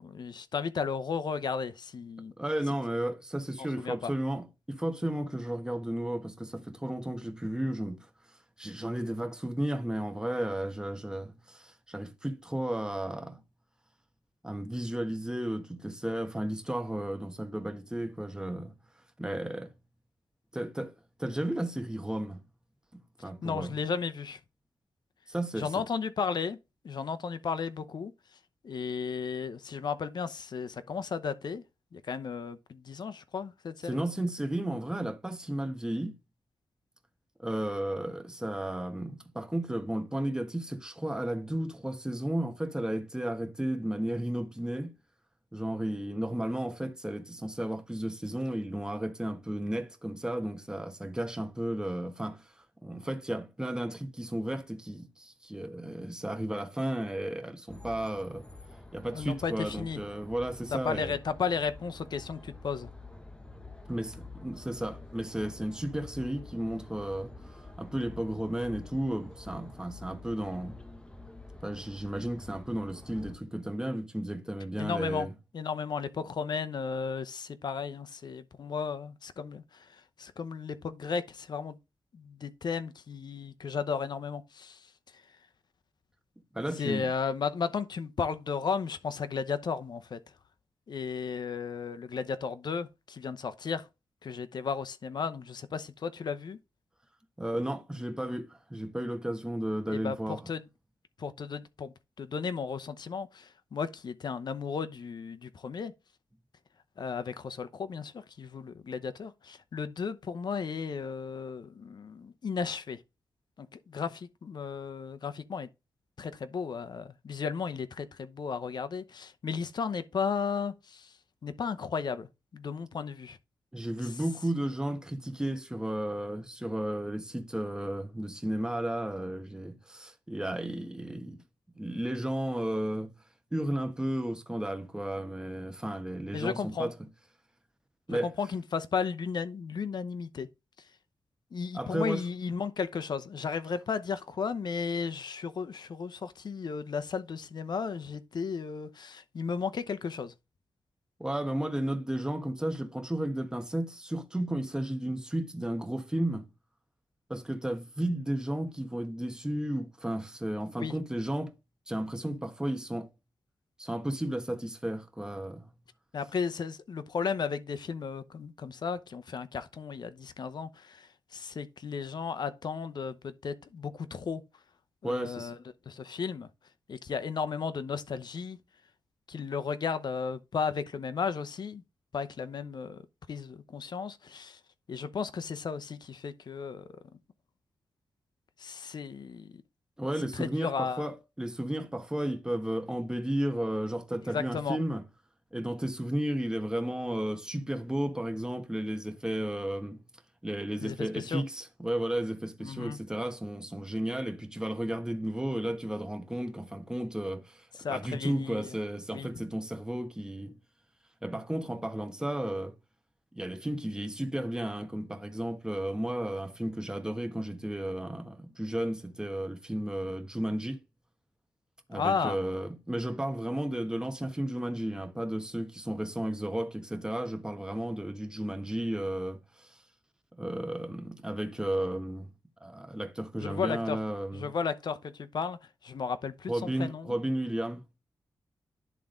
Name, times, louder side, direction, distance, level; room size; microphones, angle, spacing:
voice 1, 0.0-2.3 2.7-2.8 3.6-4.1 23.4-24.4 25.6-26.6 26.8-28.4 28.6-31.6 31.9-34.0 59.1-60.0 60.7-62.9 74.8-75.3 75.5-81.8 82.1-85.2 86.8-90.2 90.9-93.9 94.2-96.6 99.9-100.6 101.2-105.9 107.0-113.0 113.6-115.7 116.2-121.2 121.4-123.4 124.0-124.2 136.3-136.9 138.1-140.5 141.5-150.3 160.8-160.9 166.1-174.4 175.0-175.6 175.9-176.5 176.9-178.6 179.3-181.8 182.1-183.0 183.3-184.6 184.9-186.9 188.6-189.6 190.3-191.1 194.3-194.8 200.8-201.4 202.6-203.0 207.8-208.8 209.1-209.3 221.9-222.4 233.4-234.0 234.3-237.2, left 5 dB, 60° left, 0.8 m, -34 dB
voice 2, 2.4-8.1 8.6-13.4 14.4-18.7 19.2-19.7 20.5-20.9 21.2-22.4 22.9-23.7 25.3-25.7 33.9-36.2 37.4-44.9 45.5-52.4 52.8-58.4 58.9-61.1 63.9-67.3 67.8-70.8 71.6-75.3 86.5-87.1 97.4-100.5 123.7-131.4 131.7-133.2 133.5-136.9 138.1-138.3 141.7-142.2 151.2-156.5 157.3-161.5 161.9-163.1 163.8-165.7 175.0-175.5 190.0-195.1 195.5-200.0 200.4-210.6 211.2-212.7 213.3-220.8 221.9-229.8 230.4-232.3 232.6-234.5 236.5-237.8, right 1 dB, 10° right, 1.4 m, -33 dB
sound 1, 57.7-73.3, left 2 dB, 10° left, 1.0 m, -48 dB
10.5 x 3.6 x 3.8 m
cardioid pair, 70°, 8 cm